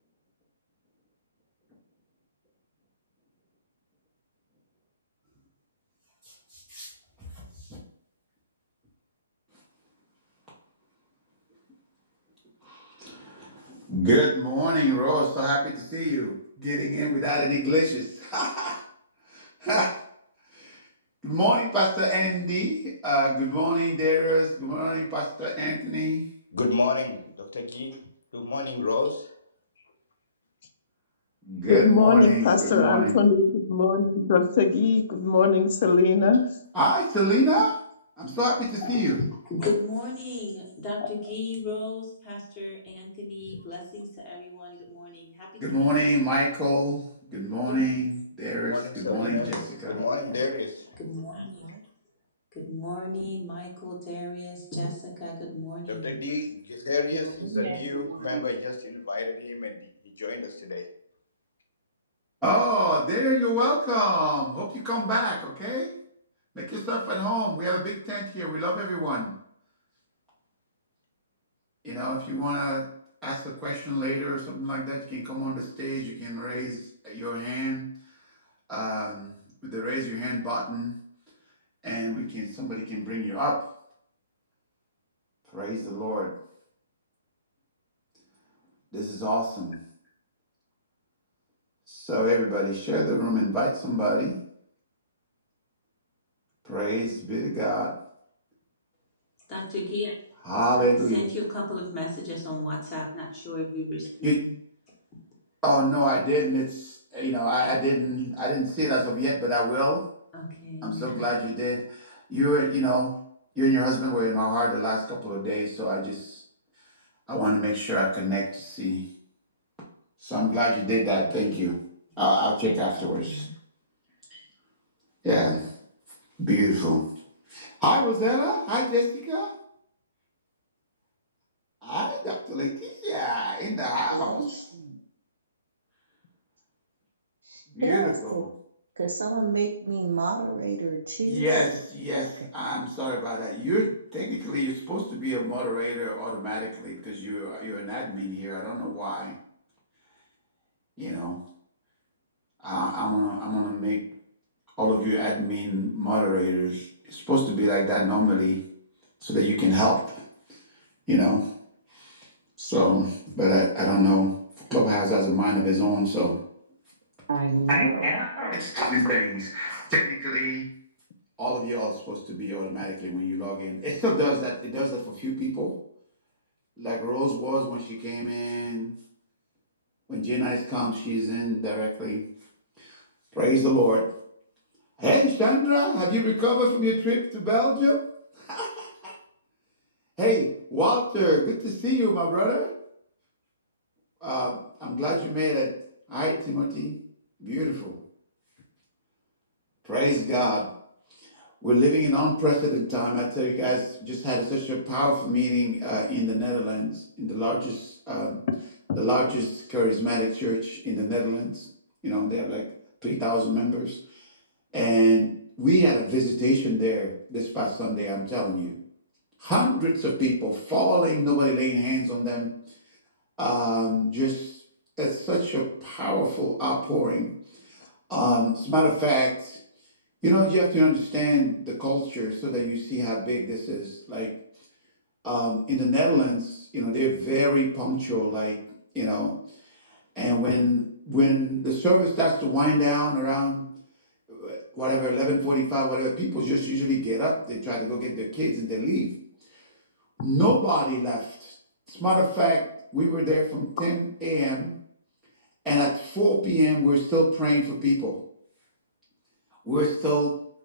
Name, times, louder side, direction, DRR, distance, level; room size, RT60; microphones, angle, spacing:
voice 1, 6.5-6.9 7.7-7.8 12.6-18.8 19.3-20.0 20.5-20.8 21.2-26.2 31.5-33.1 36.7-37.8 38.2-39.2 45.6-49.6 49.8-49.9 62.4-65.9 66.6-69.3 71.8-72.8 73.2-77.9 78.7-79.3 79.6-80.9 81.8-83.6 85.5-86.3 88.9-89.8 91.9-94.4 96.6-97.9 100.4-101.2 104.2-104.4 105.6-110.0 110.8-113.2 113.6-116.4 117.3-119.1 120.2-121.8 122.2-123.5 124.3-124.4 125.2-125.7 126.4-127.0 127.5-129.5 131.8-134.6 137.7-138.5 141.3-149.3 151.0-151.4 152.6-154.0 154.8-158.6 159.2-160.2 160.5-160.6 161.1-161.5 161.9-162.3 162.6-164.3 164.7-166.4 167.7-170.7 171.4-175.7 176.8-178.9 180.1-182.3 182.8-183.0 183.3-184.1 185.0-188.0 188.4-189.1 190.2-192.7 194.2-195.7 196.1-197.0 197.4-198.0 199.8-200.7 201.6-208.4 208.9-211.7 212.0-212.7 213.0-214.3 214.7-218.8 219.4-222.5 223.4-224.6 225.0-227.3 227.6-227.8 228.1-229.6 230.2-234.3 235.2-238.6 238.9-239.3 240.1-243.7 244.3-249.1 250.2-251.5 251.9-252.7 252.9-254.8 255.6-258.2 259.7-260.3, equal, 5° right, -10 dB, 0.7 m, -25 dB
voice 2, 26.5-27.9 28.3-29.3 48.6-49.5 49.9-50.7 55.8-59.8 60.2-60.8, left 3 dB, 70° left, 3 dB, 0.7 m, -29 dB
voice 3, 31.7-36.5 208.9-209.0 240.5-240.6, left 4 dB, 45° left, 5 dB, 0.4 m, -20 dB
voice 4, 39.4-45.5 45.8-45.9 47.6-48.0 49.1-50.0 51.0-51.7 52.5-56.2 99.5-100.2 100.9-104.1 104.4-104.5 110.3-111.2 112.6-112.7 121.2-121.6 122.9-123.5, left 2 dB, 20° left, -4 dB, 1.0 m, -34 dB
voice 5, 57.1-58.4 134.1-135.0 137.4-138.4 139.0-141.8 167.3-168.1, right 4 dB, 80° right, 3 dB, 0.4 m, -29 dB
2.5 x 2.3 x 3.3 m, 0.65 s
hypercardioid pair, 155°, 0 cm